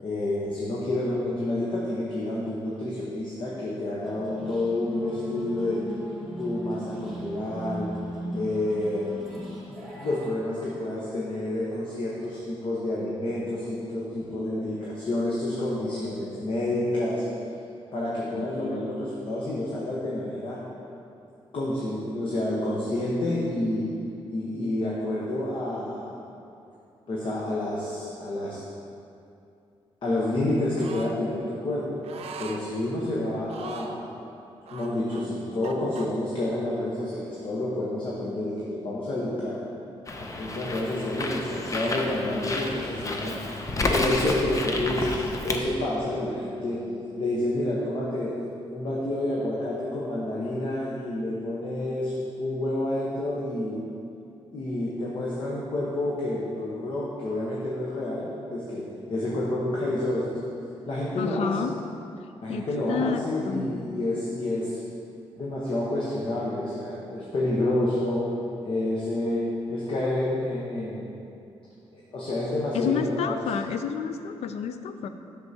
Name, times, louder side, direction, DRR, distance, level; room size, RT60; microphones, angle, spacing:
voice 1, 0.0-5.9 6.4-7.9 8.3-9.1 10.0-17.3 17.9-20.6 21.5-23.9 24.3-26.2 27.1-28.6 30.0-32.0 32.4-34.1 34.7-39.6 40.2-43.4 43.9-46.8 47.2-48.3 48.7-53.8 54.5-60.4 60.9-61.6 62.4-64.8 65.4-68.3 68.6-71.2 71.9-73.4, left 1 dB, 55° left, -6 dB, 1.0 m, -29 dB
sound 1, 4.0-10.3, equal, ahead, 1.6 m, -36 dB
voice 2, 18.3-18.9 61.2-61.7 62.5-63.7 72.7-75.1, left 6 dB, 80° left, 9 dB, 0.4 m, -30 dB
sound 2, 30.8-31.2 32.0-32.6 33.4-34.0 34.7-36.1, right 5 dB, 75° right, 0.5 m, -41 dB
Bird, 40.1-45.6, left 2 dB, 30° left, 0.6 m, -30 dB
7.8 x 6.4 x 2.8 m, 2.6 s
cardioid pair, 105°, 11 cm